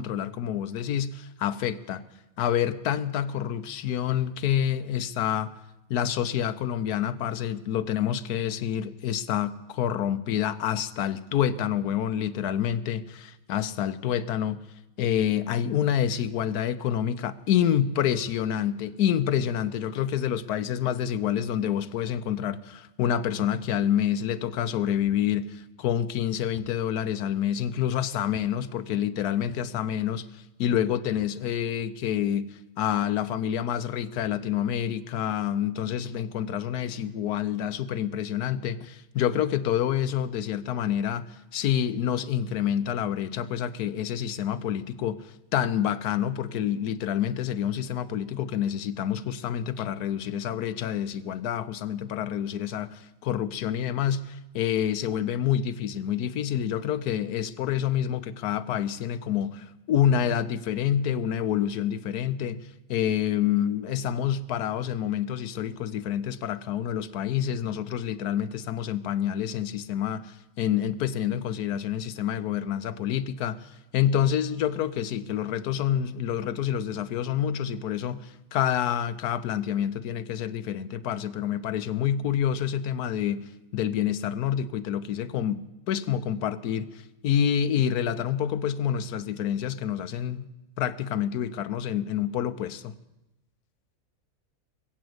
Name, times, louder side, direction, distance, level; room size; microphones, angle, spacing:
voice 1, 0.0-2.0 2.4-5.5 5.9-14.6 15.0-90.5 90.8-92.9, left 9 dB, 85° left, 1.3 m, -28 dB
20.5 x 8.4 x 7.9 m
omnidirectional pair, 1.6 m